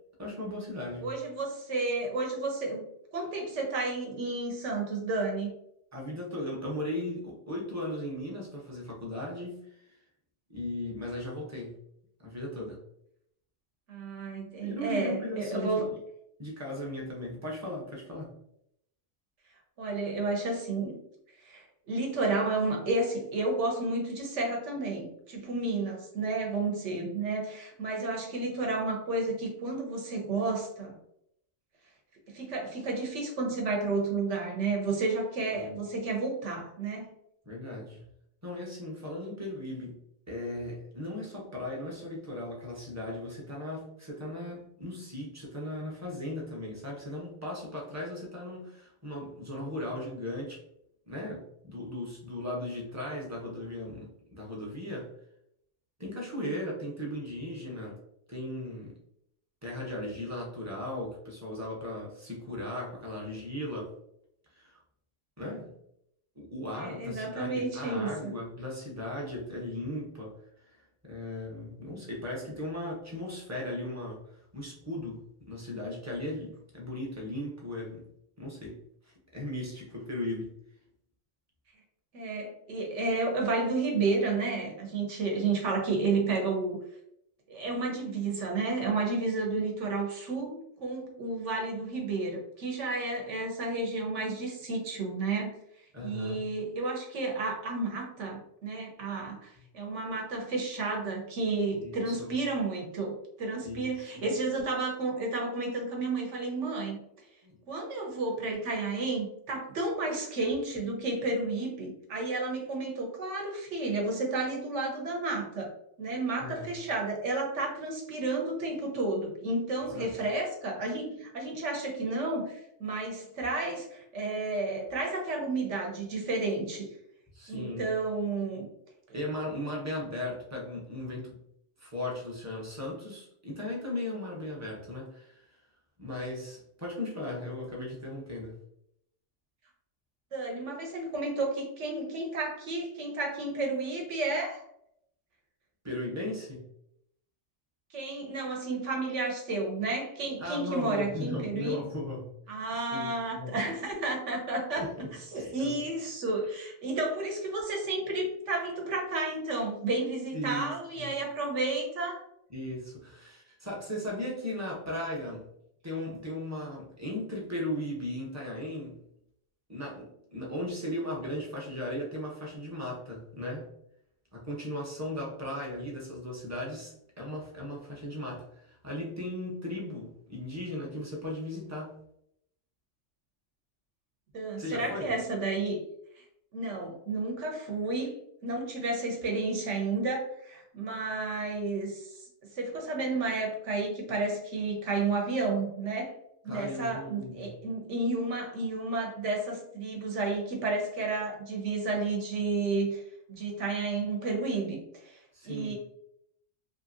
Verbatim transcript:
Acho uma boa cidade. Hoje você, hoje você, quanto tempo você está em, em Santos, Dani? A vida toda. Eu, eu morei o- oito anos em Minas para fazer faculdade, e mas aí já voltei. A vida toda. Ah, E entendi. não vi É, eu eu obrigação de, vou. de casa minha também. Pode falar, pode falar. Olha, eu acho assim, litoral é uma, é assim, eu gosto muito de serra também, tipo Minas, né? Vamos dizer, né? Mas eu acho que litoral é uma coisa que quando você gosta fica, fica difícil quando você vai para outro lugar, né? Você já quer, você quer voltar, né? Verdade. Não, é assim, falando em Peruíbe, é, não é só praia, não é só litoral, aquela cidade, você tá na, você tá na, no sítio, você tá na, na fazenda também, sabe? Você dá um passo para trás, você tá num- numa zona rural gigante, né? Do, do, do lado de trás da rodovia, da rodovia, tem cachoeira, tem tribo indígena, tem terra de argila natural, que o pessoal usava para se curar com aquela argila, né? O ar É da cidade, a exatamente isso. água da cidade é limpa. é, não sei, parece que tem uma atmosfera ali, uma, um escudo na cidade, que ali é, li- é bonito, é limpo, é, não sei, é místico, Peruíbe. É, e- é o Vale do Ribeira, né? A gente, a gente fala que ele pega o. É uma divisa, né? É uma divisa do litoral sul com o Vale do Ribeira, que já é essa região mais de sítio, né? Aham, E eu acho que a, a mata, né? A, é uma mata fechada que isso, transpira muito, transpira. isso. Esses dias eu estava eu estava comentando com a minha mãe, falei, mãe, quando eu vou para Itanhaém, tá tão mais quente do que Peruíbe. Aí ela me comentou: "Claro, filha, você tá ali do lado da mata, né? Mata É, fechada. Ela tá transpirando o tempo todo. Então, exato. refresca. A gente, a gente acha que não, mas traz, é, traz aquela umidade diferente. Sim. Então, E é mar, um mar bem aberto, pega um, um vento forte do Oceano Santos. Itajaí também é um mar bem aberto, né? Mas pode continuar, eu acabei te interrompendo. Dani, uma vez você me comentou que quem, quem tá aqui, quem tá aqui em Peruíbe é Peruibense? quem, não, assim, familiar seu, né? Quem, Ah, quem que meu mora avô, aqui em meu, meu Peruíbe? avô. Sim, Ah, meu tá. avô. Isso. Isso. Então, por isso que você sempre tá vindo para cá, então. Vem visitá-lo e Isso. aí aproveita. Isso. Sa- Você sabia que na praia tem, um, tem uma. Entre Peruíbe e Itanhaém, na, na- onde seria uma grande faixa de areia, tem uma faixa de mata, né? A continuação da praia ali dessas duas cidades é uma, é uma faixa de mata. Ali tem tribo indígena que você pode visitar. Dan, Você já será que foi? essa daí? Não, nunca fui, não tive essa experiência ainda, mas você ficou sabendo uma época aí que parece que caiu um avião, né? Caiu Dessa um. em em uma em uma dessas tribos aí que parece que era divisa ali de de Itanhaém com Peruíbe. Sim.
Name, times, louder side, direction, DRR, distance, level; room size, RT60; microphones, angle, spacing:
voice 1, 0.2-1.1 5.9-9.8 10.5-11.8 12.2-12.8 14.6-15.9 16.4-18.3 35.5-35.8 37.5-38.0 38.4-40.0 40.3-50.6 51.1-55.1 56.0-58.0 58.3-58.9 59.6-63.9 64.5-64.8 65.4-65.7 66.4-70.3 70.6-70.8 71.0-78.0 78.4-78.8 79.1-80.5 95.9-96.4 101.8-102.3 103.6-104.1 107.4-107.6 116.4-116.7 119.9-120.1 127.3-127.8 129.1-131.4 131.8-135.5 136.0-138.5 145.8-146.6 150.4-152.3 152.7-153.5 154.8-155.1 155.4-155.8 160.3-161.1 162.5-165.4 165.8-169.0 169.7-173.7 174.3-181.9 184.6-185.1 196.5-197.5 205.3-205.7, left 1 dB, 20° right, -2 dB, 0.6 m, -37 dB
voice 2, 1.0-2.9 3.1-5.5 13.9-15.9 19.8-20.9 21.4-31.0 32.3-37.1 56.3-56.5 66.8-68.3 82.1-86.8 87.5-95.6 96.0-107.0 107.7-115.7 116.0-126.9 127.5-128.7 140.3-144.6 147.9-151.8 152.5-154.9 155.3-162.2 184.3-185.8 186.5-188.2 188.4-192.2 192.5-196.1 196.4-203.0 203.3-205.2 205.4-205.8, right 3 dB, 75° right, 1 dB, 1.1 m, -31 dB
2.8 x 2.7 x 2.5 m, 0.74 s
omnidirectional pair, 1.2 m